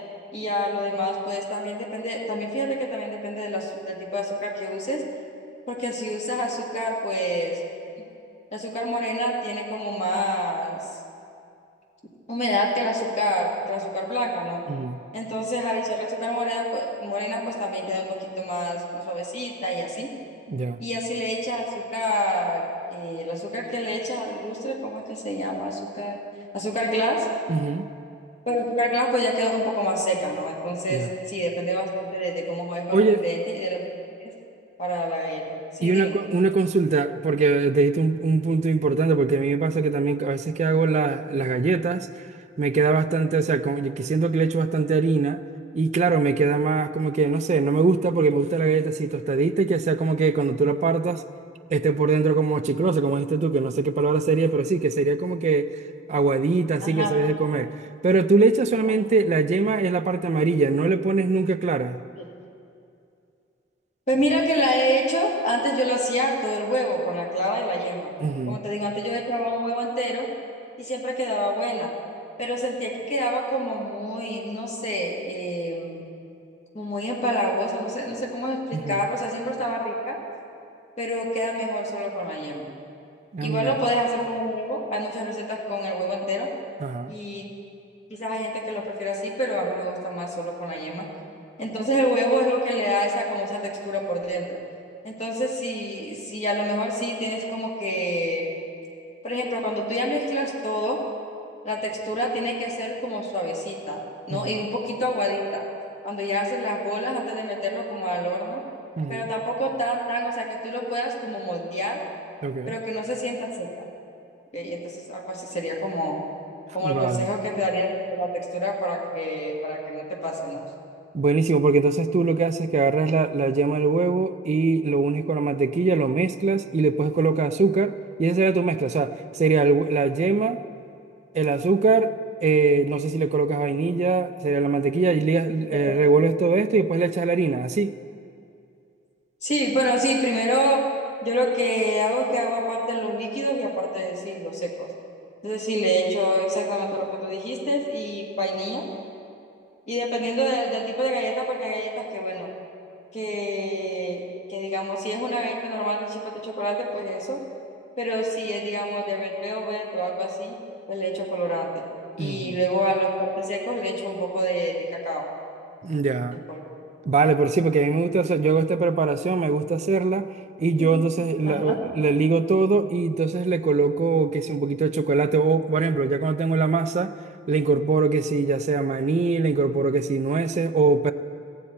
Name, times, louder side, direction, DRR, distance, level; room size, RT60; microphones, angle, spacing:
voice 1, 0.3-5.0 5.7-7.5 8.5-10.8 12.3-14.6 15.1-20.1 20.8-26.2 26.5-27.3 28.4-33.8 34.2-34.3 34.8-35.5 35.7-36.2 56.8-57.2 62.2-62.3 64.1-68.1 68.5-70.3 70.8-71.9 72.4-76.1 76.7-80.2 81.0-82.7 83.4-86.5 87.1-87.5 88.1-91.1 91.6-94.6 95.0-98.5 99.2-101.0 101.6-105.6 106.0-108.6 109.1-112.0 112.7-113.7 114.5-116.2 116.7-120.6 135.9-136.0 139.4-140.9 141.2-144.9 145.4-148.8 149.9-152.5 153.1-154.2 154.5-157.4 158.0-160.6 160.9-161.9 162.2-165.3 166.3-166.6 170.8-170.9 171.4-171.8, equal, 40° left, -1 dB, 1.6 m, -27 dB
voice 2, 14.7-15.0 20.5-20.8 27.5-27.9 30.9-31.1 32.9-33.2 35.8-42.1 42.6-45.4 45.7-51.2 51.7-55.7 56.1-57.7 58.0-62.0 68.2-68.6 78.7-79.1 83.3-83.7 86.8-87.1 104.3-104.5 109.0-109.3 112.4-112.7 116.8-117.3 121.1-127.9 128.2-130.6 131.3-132.1 132.4-137.9 162.2-162.6 165.8-166.4 167.1-170.3 170.6-177.1 177.5-181.1, right 4 dB, 40° right, 12 dB, 0.3 m, -22 dB
15.5 x 8.8 x 4.2 m, 2.5 s
head